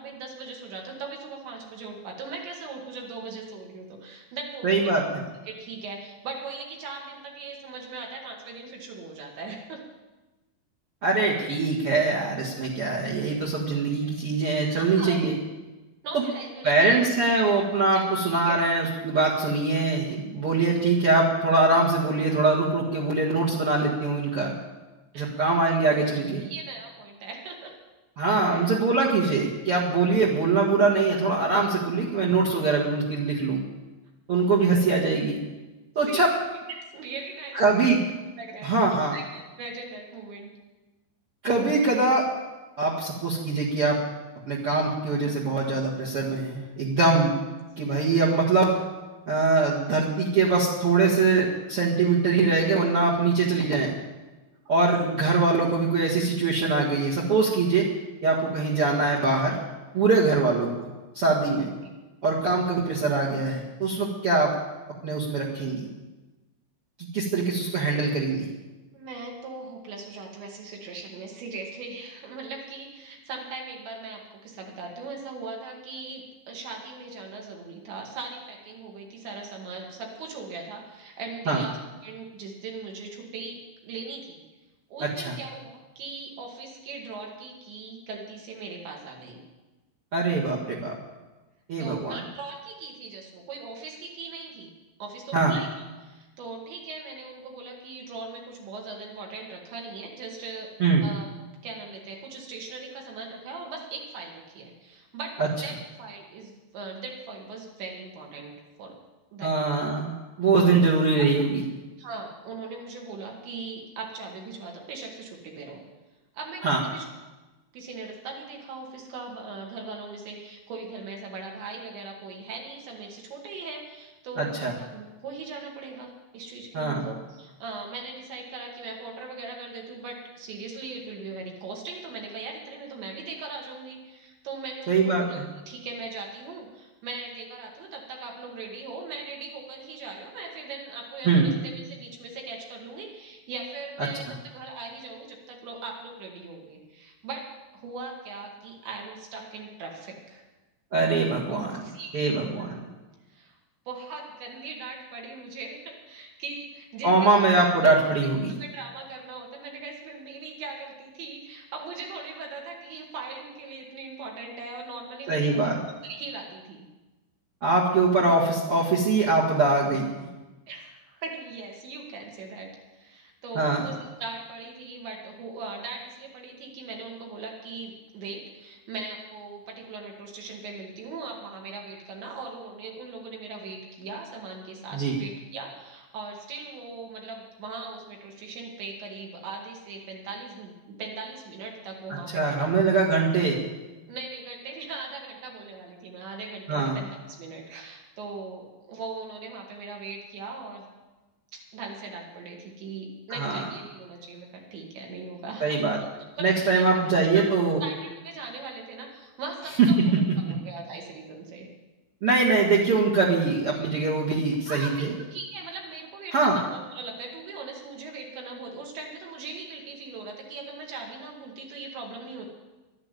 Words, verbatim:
भाई दस बजे सो जाते हो, तभी सुबह पाँच बजे उठ पाते हो। मैं कैसे उठूँ जब दो बजे सो रही हूँ तो? देन सही ओके, बात है। ठीक है, ठीक है। बट वही है कि चार दिन तक ये समझ में आता है, पाँचवें दिन फिर शुरू हो जाता है। अरे ठीक है यार, इसमें क्या है, यही तो सब ज़िंदगी की चीज़ें हैं, चलनी हाँ, चाहिए। तो नॉर्मलाइज़ हो जाता है कि पेरेंट्स हैं, वो अपना बच्चा आपको ठीक सुना है। रहे हैं, उसकी बात सुनिए, बोलिए ठीक है, आप थोड़ा आराम से बोलिए, थोड़ा रुक-रुक के बोलिए, नोट्स बना लेती हूँ इनका, ये सब काम आएँगे आगे चल के। ये नया पॉइंट है। हाँ, उनसे बोला कीजिए कि आप बोलिए, बोलना बुरा नहीं है, थोड़ा आराम से बोलिए कि मैं नोट्स वगैरह भी उनकी लिख लूँ, तो उनको भी हँसी आ जाएगी। तो अच्छा, इट्स रियली नाइस टू कभी लग रहा है। हाँ, हाँ, I can imagine that moment. कभी-कदा आप सपोज़ कीजिए कि आप अपने काम की वज़ह से बहुत ज़्यादा प्रेशर में हैं, एकदम कि भई अब मतलब अ, धरती के बस थोड़े से सेंटीमीटर ही रह गए वरना आप नीचे चली जाएँ। और घर वालों को भी कोई ऐसी सिचुएशन आ गई है, सपोज़ कीजिए कि आपको कहीं जाना है बाहर, पूरे घर वालों को, शादी में, और काम का भी प्रेशर आ गया है, तो उस वक़्त क्या आप अपने उसमें रखेंगी? कि किस तरीके से उसको हैंडल करेंगी? मैं तो होपलेस हो जाती हूँ ऐसी सिचुएशन में सीरियसली। मतलब कि सम टाइम एक बार मैं आपको किस्सा बताती हूँ। ऐसा हुआ था कि शादी में जाना ज़रूरी था। सारी पैकिंग हो गई थी, सारा सामान सब कुछ हो गया था एंड द हाँ, लास्ट मोमेंट जिस दिन मुझे छुट्टी लेनी थी, उस दिन अच्छा। क्या हुआ कि ऑफ़िस के ड्रॉवर की की गलती से मेरे पास आ गई। अरे बाप रे बाप! हे तो मतलब भगवान! ड्रॉवर की की थी जस्ट वो, कोई ऑफ़िस की की नहीं थी। ऑफ़िस तो हाँ, खुला ही था। तो ठीक है, मैंने उनको बोला कि ड्रॉवर में कुछ बहुत ज़्यादा इम्पोर्टेंट रखा नहीं है, जस्ट हुँ, अ, क्या नाम लेते हैं, कुछ स्टेशनरी का सामान रखा है और बस एक फाइल रखी है। बट अच्छा। That file is a, that file was very important for that day. हाँ, वो उस दिन ज़रूरी रही होगी। हाँ, उन्होंने मुझे बोला कि आप चाबी भिजवा दो, बेशक से छुट्टी पे रहो। अब मैं हाँ, किसको भिजवाऊँ? किसी ने रास्ता नहीं देखा ऑफिस का, ब अ, घर वालों में से कोई घर में ऐसा बड़ा भाई वगैरह कोई है नहीं, सब मेरे से छोटे ही हैं। तो अच्छा। अब उनको ही जाना पड़ेगा इस चीज़ के लिए। हाँ, तो अ, मैंने डिसाइड करा कि मैं पोर्टर वगैरह कर देती हूँ, but seriously it will be very costing. तो मैंने कहा यार इतने में तो मैं भी देकर आ जाऊँगी। तो मैंने सही उनको बात बोला है। कि ठीक है मैं जाती हूँ, मैं देकर आती हूँ, तब तक आप लोग रेडी हो। मैं रेडी होकर ही जा रही हूँ, मैं फिर देन आपको या तो हुँ, रास्ते में से बीच में से कैच कर लूँगी या फिर मैं अच्छा। तब तक घर आ ही जाऊँगी जब तक लो आप लोग रेडी होगे। बट हुआ क्या कि I am stuck in traffic. अरे भगवान! हे भगवान! बहुत गंदी डांट पड़ी मुझे कि जिस दिन कौमा में आपको डाँट पड़ी होगी। में ड्रामा करना होता है। मैंने कहा इसमें मेरी क्या गलती थी। अब मुझे थोड़ी पता था कि ये फाइल इनके लिए इतनी इंपॉर्टेंट है और नॉर्मली मैंने सही बात है। कर ही लाती थी। आपके ऊपर ऑफ़िस ऑफ़िसी आपदा आ गई थी। Yes you can say that. तो हाँ, उस दिन डाँट पड़ी थी, बट हो अ, डाँट इसलिए पड़ी थी कि मैंने उनको बोला कि वेट, मैं आपको पर्टिकुलर मेट्रो स्टेशन पे मिलती हूँ, आप वहाँ मेरा वेट करना। और उन्होंने उन लोगों ने मेरा वेट किया, सामान के साथ जी। वेट किया। और स्टिल वो मतलब वहाँ उस मेट्रो स्टेशन पे करीब आधे से पैंतालीस मिन पैंतालीस मिनट तक वो वहाँ पे अच्छा, खड़े हमें रहे। लगा घंटे। नहीं, नहीं घंटे नहीं, आधा घंटा बोलने वाली थी मैं, आधे घंटे से हाँ, पैंतालीस मिनट। तो वो उन्होंने वहाँ पे मेरा वेट किया और ढंग से डाँट पड़ी थी कि नेक्स्ट टाइम हाँ, ये नहीं होना चाहिए। मैं कहा ठीक है, नहीं होगा। सही बात है। मतलब नेक्स्ट टाइम आप जाइए तो एक्साइटेड होके जाने वाले थे ना, वहाँ सबका मूड खराब हो गया था इस रीज़न से। नहीं, नहीं, देखिए उनका भी अपनी जगह वो भी हाँ, सही थे। बिल्कुल ठीक है, मतलब मेरे को वेट करना हाँ, बहुत बुरा लगता है। टू बी ऑनेस्ट मुझे वेट करना बहुत, उस टाइम पे तो मुझे ही गिल्टी फील हो रहा था कि अगर मैं चाबी ना भूलती तो ये प्रॉब्लम नहीं होती।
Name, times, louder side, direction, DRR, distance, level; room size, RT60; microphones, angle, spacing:
voice 1, 0.0-4.9 5.4-9.8 14.0-14.1 14.6-15.2 16.0-17.0 17.9-18.1 18.5-18.6 25.1-25.4 25.7-25.8 26.4-27.8 28.4-28.7 36.0-36.4 36.9-37.7 38.4-38.7 39.1-40.5 61.6-61.7 68.9-84.4 84.9-89.4 91.8-94.7 95.0-100.7 101.0-101.3 101.6-105.4 105.6-109.0 109.3-109.6 110.4-110.8 111.2-111.3 112.0-115.8 116.3-117.1 117.7-135.4 135.7-144.3 144.5-147.4 147.7-150.4 151.5-152.2 153.3-153.5 153.9-157.3 157.8-157.9 158.6-165.7 166.0-166.9 170.7-172.7 172.9-190.7 191.0-192.8 194.1-200.9 201.5-206.1 206.4-206.8 207.3-207.5 207.8-211.7 214.7-222.5, right 4 dB, 75° right, 0 dB, 4.4 m, -39 dB
voice 2, 4.6-5.2 11.0-15.3 16.1-16.2 16.6-24.5 25.1-26.5 28.2-33.6 34.3-35.4 35.9-36.3 37.5-38.0 38.6-39.1 41.4-42.3 42.8-44.0 44.5-47.3 47.8-48.8 49.3-53.9 54.7-57.9 58.2-59.6 59.9-60.9 61.1-61.7 62.2-64.6 65.0-65.9 67.0-68.5 81.5-81.6 85.0-85.3 90.1-90.9 91.7-92.2 95.3-95.6 100.8-101.0 105.4-105.5 109.4-111.6 116.6-116.8 124.4-124.7 126.7-127.0 134.9-135.4 141.2-141.5 150.9-151.8 152.1-152.8 157.0-158.5 165.3-165.8 167.6-170.3 173.5-173.8 184.9-185.2 192.3-193.6 196.7-197.0 203.4-203.6 205.6-206.0 206.4-207.8 209.8-210.0 210.5-210.6 212.2-215.1 216.3-216.6, right 3 dB, 55° right, -3 dB, 1.7 m, -23 dB
12.0 x 10.5 x 9.1 m, 1.1 s
omnidirectional pair, 5.2 m